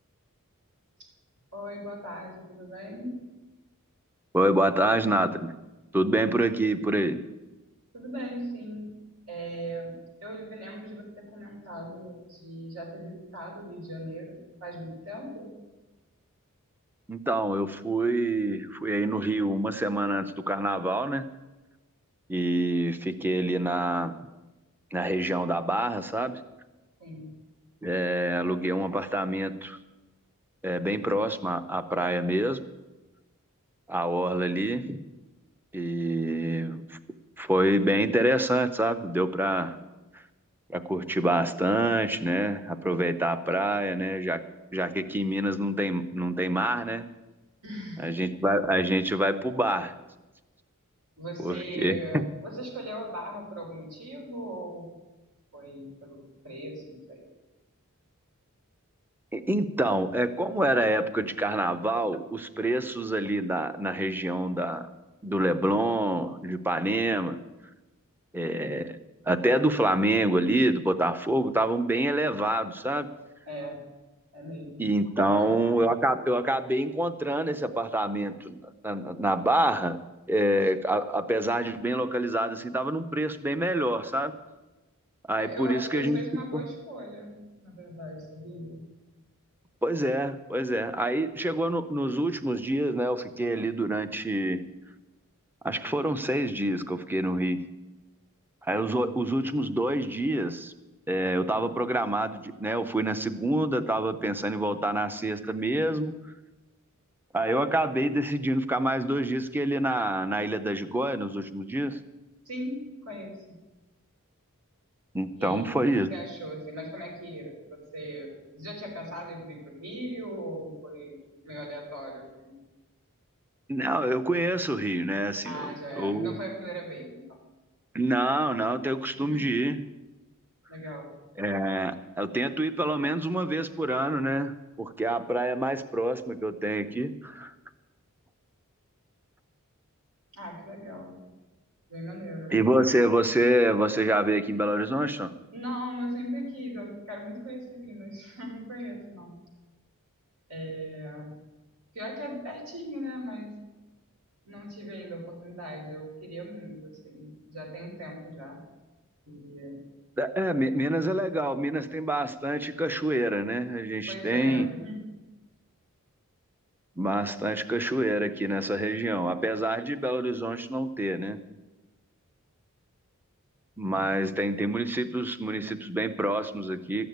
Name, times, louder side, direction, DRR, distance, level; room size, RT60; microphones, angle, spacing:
voice 1, 1.5-3.2 7.9-8.9 9.3-9.9 10.2-15.5 27.0-27.3 47.6-48.1 51.2-54.9 55.5-57.2 73.5-73.8 74.3-75.9 85.4-88.8 112.4-113.6 115.4-115.7 116.1-121.2 121.4-122.6 125.4-127.2 129.1-129.6 130.7-131.1 140.3-141.2 141.9-142.6 145.5-149.3 150.5-151.3 151.9-153.5 154.4-158.6 159.3-159.8 164.1-165.0 173.8-174.1, equal, 85° right, 0 dB, 4.2 m, -39 dB
voice 2, 4.3-5.5 5.9-7.2 17.1-21.3 22.3-24.2 24.9-26.4 27.8-29.8 30.6-32.6 33.9-35.0 35.7-37.0 37.4-39.8 40.1-40.2 40.7-44.4 44.7-47.0 48.0-49.9 51.4-52.2 59.3-64.9 65.2-67.4 68.3-69.0 69.3-73.1 74.8-78.6 78.8-80.0 80.3-84.3 85.3-86.2 86.5-86.6 89.8-94.6 95.6-97.6 98.6-100.7 101.1-106.1 107.3-112.0 115.1-116.1 123.7-126.4 127.9-129.8 131.4-137.5 142.5-145.3 160.2-164.7 167.0-171.4 173.8-177.1, right 1 dB, 10° right, 11 dB, 0.6 m, -27 dB
13.5 x 6.9 x 9.3 m, 1.1 s
head